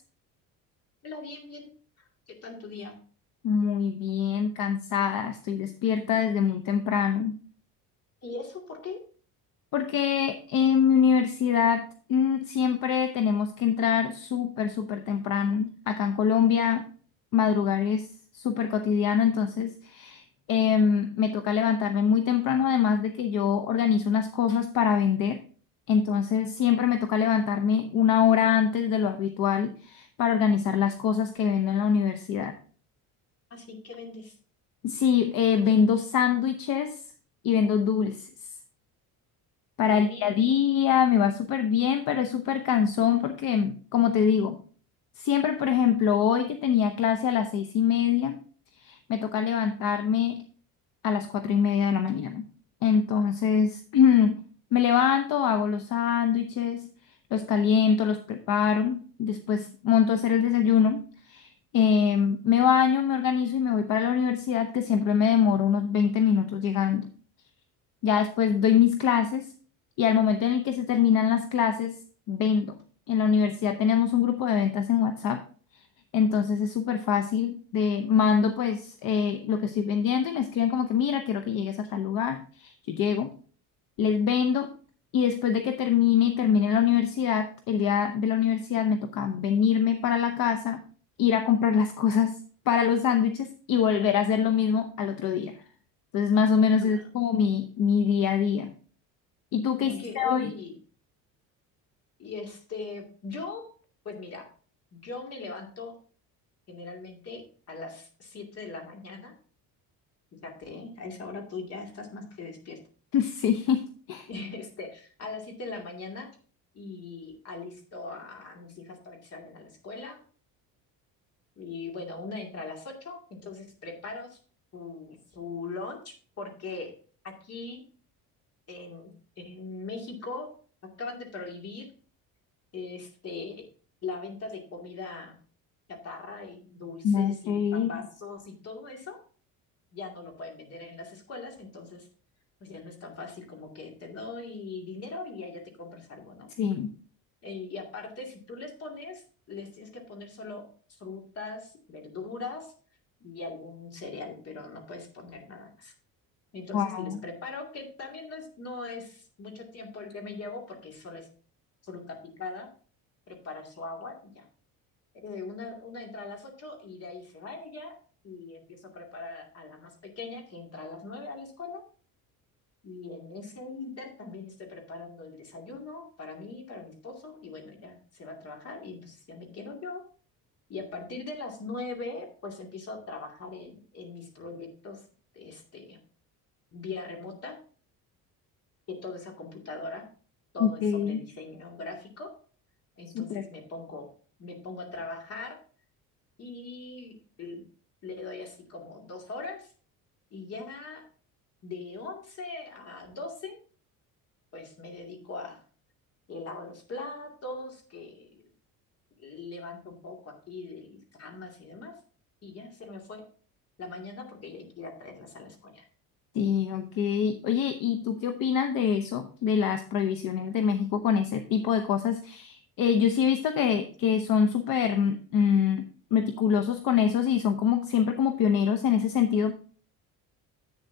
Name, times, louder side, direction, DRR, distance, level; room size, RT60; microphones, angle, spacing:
voice 1, 1.0-1.7 2.0-3.0 8.2-9.0 33.5-34.3 39.9-40.4 96.8-97.1 99.8-100.8 102.2-103.7 104.0-104.5 104.9-106.0 106.7-109.3 110.3-112.8 114.3-116.3 116.7-120.2 121.6-124.4 124.7-126.9 127.2-127.8 128.7-130.5 131.0-131.9 132.7-133.7 134.0-135.3 135.9-139.2 139.9-142.1 142.6-146.5 147.4-150.6 150.9-152.7 153.2-155.9 156.5-161.3 161.8-162.7 163.3-164.5 165.2-168.0 168.2-171.8 172.8-180.0 180.7-185.0 185.3-186.0 186.7-187.6 188.9-190.1 190.5-192.3 193.0-194.1 194.4-195.6 196.4-197.6 198.0-199.7 200.3-201.0 201.6-203.6 204.5-205.6 206.3-208.5 209.2-211.9 212.4-213.2 213.8-215.8, left 3 dB, 40° left, 2 dB, 2.4 m, -40 dB
voice 2, 3.4-7.3 9.7-16.8 17.3-25.4 25.9-32.5 34.8-37.0 37.4-38.3 39.8-44.6 45.2-48.4 48.8-50.5 51.0-52.5 52.8-54.4 54.7-56.9 57.3-67.1 68.0-69.5 70.0-72.0 72.3-72.8 73.1-75.4 76.1-83.3 84.0-84.7 85.1-90.8 91.2-92.4 92.7-95.5 96.1-98.7 99.5-100.5 113.1-114.3 137.0-137.9 146.6-146.9 156.7-157.2 190.6-191.2 193.1-193.5 216.3-229.5, left 8 dB, 60° left, 8 dB, 0.9 m, -24 dB
10.5 x 8.1 x 2.7 m, 0.41 s
cardioid pair, 140°, 37 cm